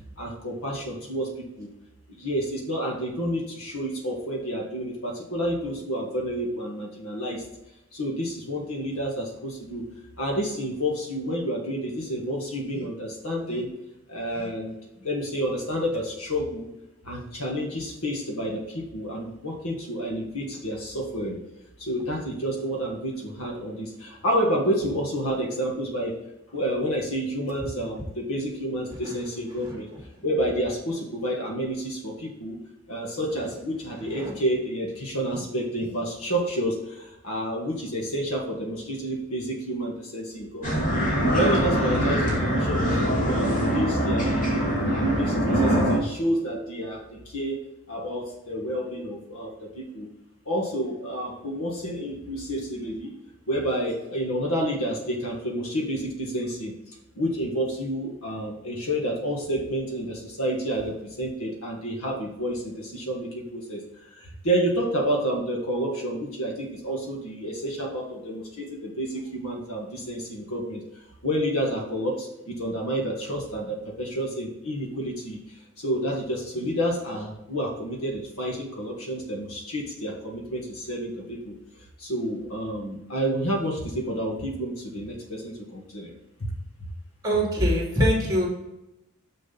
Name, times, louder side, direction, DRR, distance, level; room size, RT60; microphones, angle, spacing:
voice 1, 0.2-1.7 2.1-7.4 7.9-9.9 10.2-13.7 14.1-16.7 17.0-21.4 21.8-26.2 26.5-29.9 30.2-32.6 32.9-40.9 41.3-43.0 43.3-44.5 44.9-47.6 47.9-50.1 50.5-53.2 53.5-70.8 71.2-75.4 75.8-81.5 82.0-86.1 86.4-86.5, equal, 75° left, -1 dB, 1.9 m, -29 dB
sound 1, 40.6-46.0, equal, 35° left, 2.4 m, -23 dB
voice 2, 87.2-88.5, equal, 15° right, -3 dB, 2.7 m, -23 dB
6.8 x 6.8 x 4.1 m, 0.93 s
head